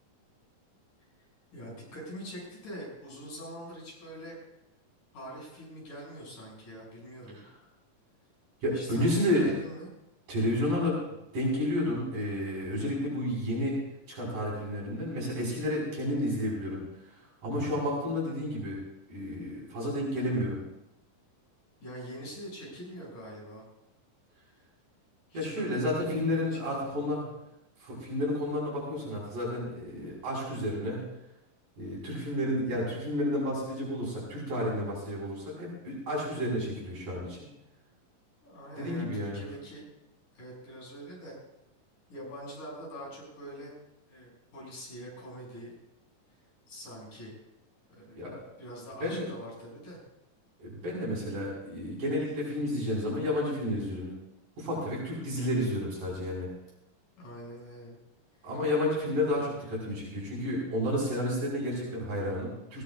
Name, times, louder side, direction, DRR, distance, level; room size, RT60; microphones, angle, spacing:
voice 1, 1.5-4.4 5.1-7.5 8.7-9.9 21.8-23.7 25.3-25.9 26.3-26.9 38.4-39.9 40.3-41.4 42.1-43.7 44.1-45.7 46.7-47.3 47.9-48.2 48.6-50.0 57.2-58.0 61.9-62.0, equal, 75° left, -4 dB, 8.3 m, -44 dB
voice 2, 8.6-9.5 10.3-11.0 11.3-13.8 14.1-16.8 17.4-18.8 19.1-20.6 25.3-27.2 27.8-31.0 31.8-37.5 38.8-39.4 48.2-48.4 48.9-49.3 50.6-54.1 54.6-56.5 58.4-62.8, left 1 dB, 70° right, -4 dB, 6.9 m, -31 dB
19.5 x 19.5 x 2.5 m, 0.88 s
omnidirectional pair, 3.7 m